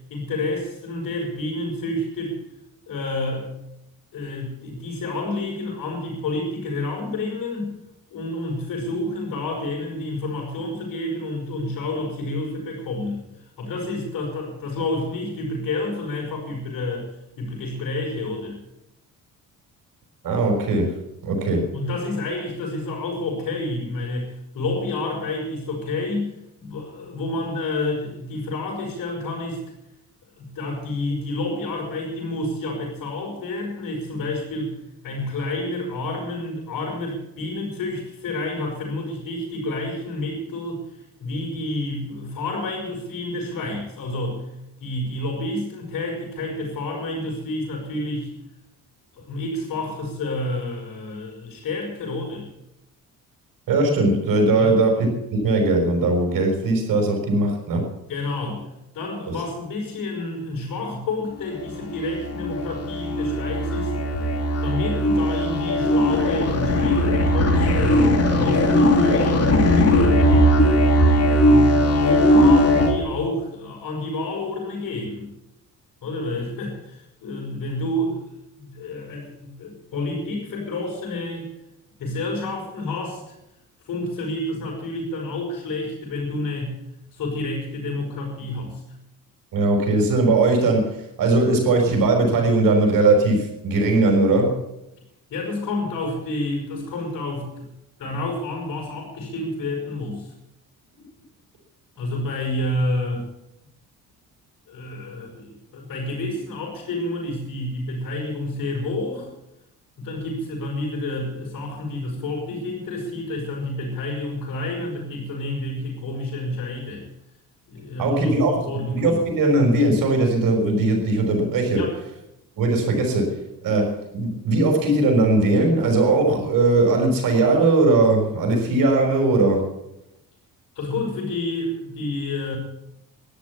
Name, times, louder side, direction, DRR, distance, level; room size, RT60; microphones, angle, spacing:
voice 1, 0.1-2.4 2.9-3.5 4.1-7.7 8.1-13.2 13.6-17.1 17.4-18.6 21.7-26.3 26.6-29.6 30.4-34.8 35.0-40.8 41.2-44.4 44.8-48.3 49.2-52.5 54.6-54.7 58.0-63.9 64.6-67.7 68.3-70.8 71.4-75.3 76.0-78.2 78.6-81.5 82.0-83.3 83.9-86.8 87.1-88.8 95.3-97.7 98.0-100.3 102.0-103.3 104.7-109.3 110.0-117.1 117.7-119.3 121.7-122.0 130.7-132.6, left 2 dB, 70° left, -1 dB, 6.3 m, -29 dB
voice 2, 20.2-21.0 21.2-21.7 53.7-57.9 89.5-94.6 118.0-121.8 122.6-123.3 123.6-129.6, right 2 dB, 70° right, 2 dB, 5.7 m, -19 dB
sound 1, 61.5-72.9, equal, 45° left, 3.0 m, -18 dB
13.5 x 11.5 x 8.5 m, 0.87 s
cardioid pair, 100°, 35 cm